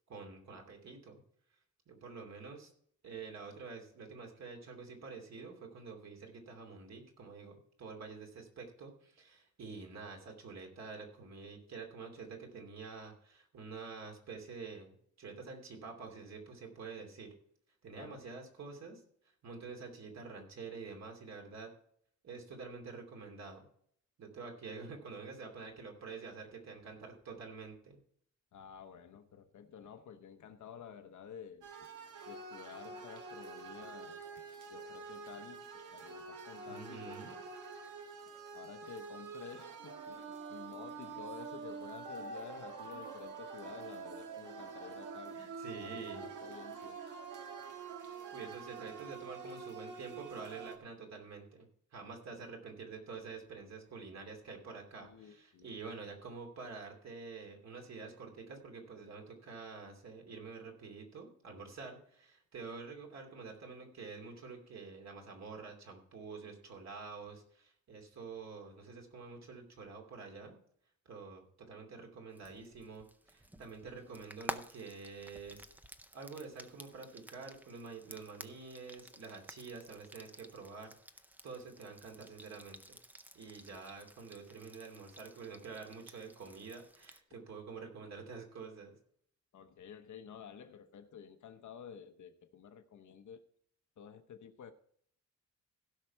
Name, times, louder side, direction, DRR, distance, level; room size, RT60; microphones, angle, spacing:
voice 1, 0.1-1.2 1.9-2.7 3.0-17.3 17.8-19.0 19.4-21.7 22.2-23.7 24.2-28.0 36.7-37.3 45.3-46.3 48.3-70.5 71.0-75.6 76.1-83.0 83.3-89.0, right 4 dB, 60° right, 2 dB, 2.8 m, -48 dB
voice 2, 17.9-18.2 28.5-31.7 32.3-34.2 34.7-37.5 38.5-45.4 45.7-47.0 55.0-55.7 89.5-93.4 94.0-94.7, left 7 dB, 75° left, 8 dB, 1.0 m, -51 dB
sound 1, 31.6-50.8, right 5 dB, 80° right, 1.6 m, -47 dB
Frying (food), 72.3-87.2, right 1 dB, 5° right, 0.5 m, -52 dB
16.0 x 5.7 x 4.6 m, 0.64 s
wide cardioid pair, 140°, 30 cm